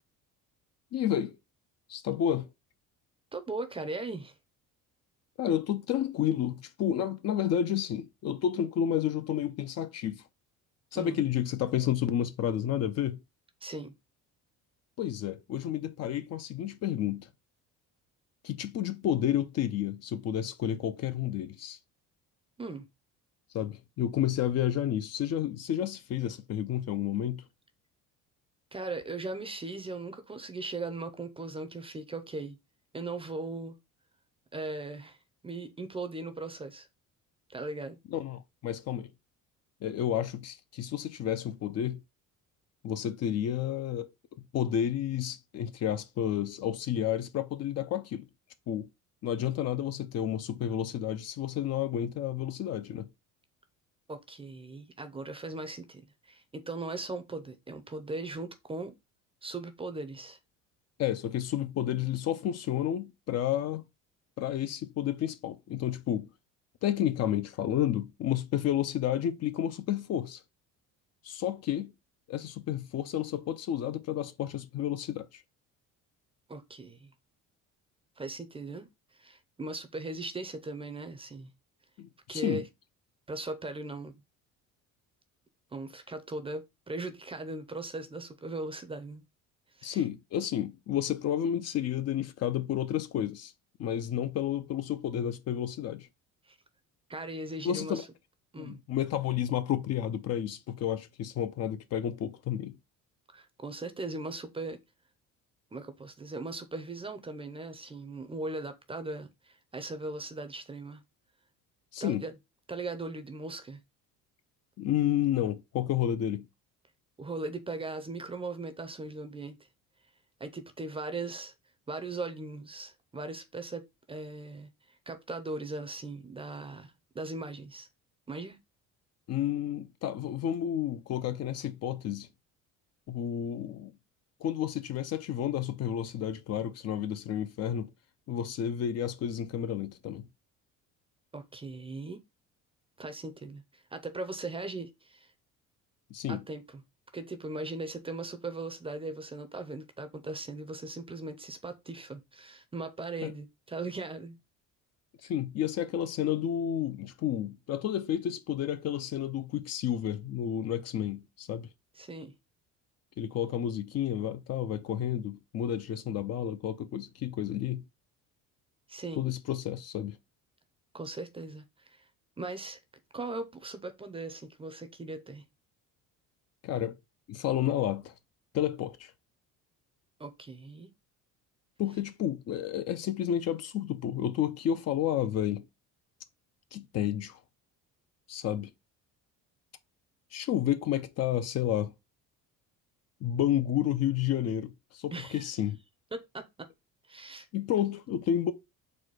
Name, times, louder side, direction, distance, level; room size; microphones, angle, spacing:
voice 1, 0.9-1.4 1.9-2.5 5.4-10.2 10.9-13.2 15.0-17.3 18.4-21.8 23.5-27.4 38.1-39.1 39.8-42.0 42.8-44.1 44.5-48.3 48.7-48.9 49.2-53.1 61.0-63.8 64.4-66.3 66.8-70.4 71.2-71.9 72.3-75.4 82.0-82.7 89.8-93.5 93.8-96.1 97.6-98.0 98.6-102.8 111.9-112.3 114.8-116.5 129.3-132.3 133.1-133.9 134.4-137.9 138.3-140.3 146.1-146.4 153.2-153.3 155.2-161.7 163.2-167.8 169.2-170.2 176.6-177.0 177.3-178.1 178.5-179.1 181.8-185.7 186.7-187.4 188.3-188.7 190.3-191.9 193.2-195.8 197.5-198.5, left 10 dB, 50° left, 0.5 m, -31 dB
voice 2, 3.3-4.3 10.9-11.2 13.6-13.9 22.6-22.9 28.7-32.6 32.9-33.8 34.5-35.2 35.4-36.9 37.5-38.0 54.1-58.9 59.4-60.4 76.5-77.1 78.2-78.9 79.2-81.5 82.3-82.6 83.3-84.2 85.7-89.2 89.8-90.0 96.5-96.6 97.1-98.1 98.5-98.8 103.3-104.8 105.7-111.0 112.0-112.3 112.7-113.8 117.2-119.6 120.4-121.5 121.9-124.7 125.1-127.9 128.3-128.6 141.3-142.2 143.0-145.3 146.3-146.8 147.1-154.4 162.0-162.3 168.9-169.2 170.9-172.1 172.4-172.8 173.1-175.4 180.2-180.9 195.1-195.5 196.1-196.7 197.1-197.5, right 2 dB, 15° right, 0.6 m, -39 dB
4.2 x 2.2 x 4.6 m
cardioid pair, 110°, 34 cm